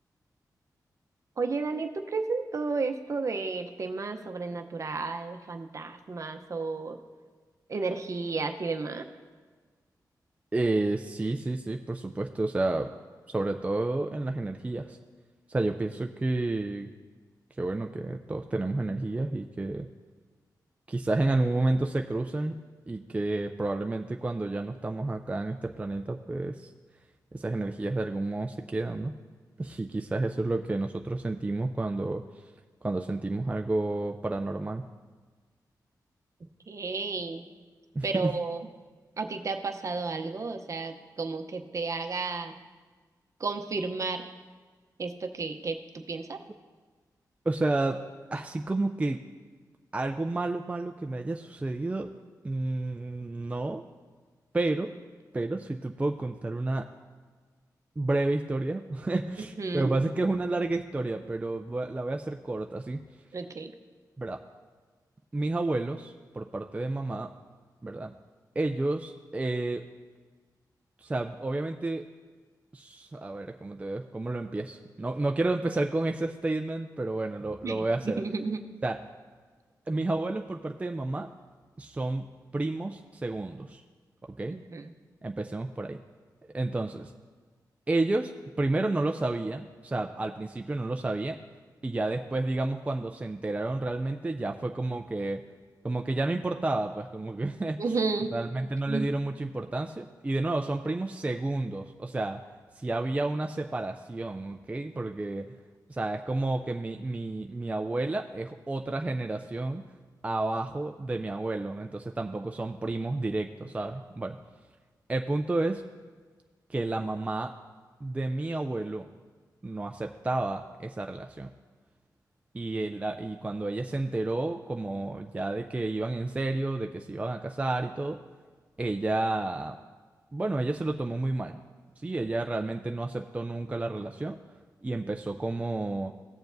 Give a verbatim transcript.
Oye, Dani, ¿tú crees en todo esto del tema sobrenatural, fantasmas o energías y demás? Eh, sí, sí, sí, por supuesto, o sea, sobre todo en las energías. O sea, yo pienso que, que bueno, que todos tenemos energías y que quizás en algún momento se crucen y que probablemente cuando ya no estamos acá en este planeta, pues esas energías de algún modo se quedan, ¿no? Y quizás eso es lo que nosotros sentimos cuando, cuando sentimos algo paranormal. Ok, pero ¿a ti te ha pasado algo? O sea, como que te haga confirmar esto que, que tú piensas. O sea, así como que algo malo, malo que me haya sucedido, mm, no, pero, pero si te puedo contar una breve historia. Lo que pasa es Ujú. que es una larga historia, pero voy a- la voy a hacer corta, ¿sí? Ok. ¿Verdad? Mis abuelos, por parte de mamá, ¿verdad? Ellos, eh, o sea, obviamente, s- a ver, ¿cómo te, cómo lo empiezo? No, no quiero empezar con ese statement, pero bueno, lo, lo voy a hacer. O sea, mis abuelos por parte de mamá son primos segundos, ¿ok? Ujú. Empecemos por ahí. Entonces, ellos primero no lo sabían, o sea, al principio no lo sabían, y ya después, digamos, cuando se enteraron realmente, ya fue como que, como que ya no importaba, pues como que realmente no le dieron mucha importancia. Y de nuevo, son primos segundos, o sea, si había una separación, ¿ok? Porque, o sea, es como que mi, mi, mi abuela es otra generación abajo de mi abuelo, ¿no? Entonces tampoco son primos directos, ¿sabes? Bueno, el punto es que la mamá de mi abuelo no aceptaba esa relación. Y, el- y cuando ella se enteró como ya de que iban en serio, de que se iban a casar y todo, ella, bueno, ella se lo tomó muy mal. Sí, ella realmente no aceptó nunca la relación y empezó como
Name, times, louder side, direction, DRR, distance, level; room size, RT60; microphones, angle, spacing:
voice 1, 1.4-7.0 7.7-9.1 36.7-37.4 38.0-38.7 39.2-42.6 43.4-44.3 45.0-46.4 59.6-60.0 63.3-63.7 77.6-78.6 84.5-84.9 97.8-98.3 98.9-99.1, right 4 dB, 45° right, 6 dB, 0.8 m, -32 dB
voice 2, 10.5-12.9 13.3-15.0 15.5-16.9 17.6-19.9 20.9-22.5 22.9-26.7 27.3-29.1 29.6-32.2 32.8-34.8 37.9-38.3 47.5-48.0 48.3-49.2 49.9-52.1 52.4-53.8 54.5-54.9 55.3-56.9 58.0-63.0 64.2-64.4 65.3-67.3 67.8-68.1 68.6-69.8 71.0-72.0 72.7-78.2 78.8-79.0 79.9-81.3 81.8-82.3 82.5-83.8 84.4-84.6 85.2-86.0 86.5-87.1 87.9-88.3 88.6-91.4 91.8-95.4 95.8-97.8 98.3-102.4 102.8-105.5 105.9-109.8 110.2-114.4 115.1-115.8 116.7-117.5 118.0-119.1 119.6-121.5 122.5-128.2 128.8-129.8 130.3-131.6 132.0-134.4 134.8-136.1, right 2 dB, 20° right, 3 dB, 0.4 m, -30 dB
17.5 x 7.0 x 2.6 m, 1.4 s
wide cardioid pair, 95°, 7 cm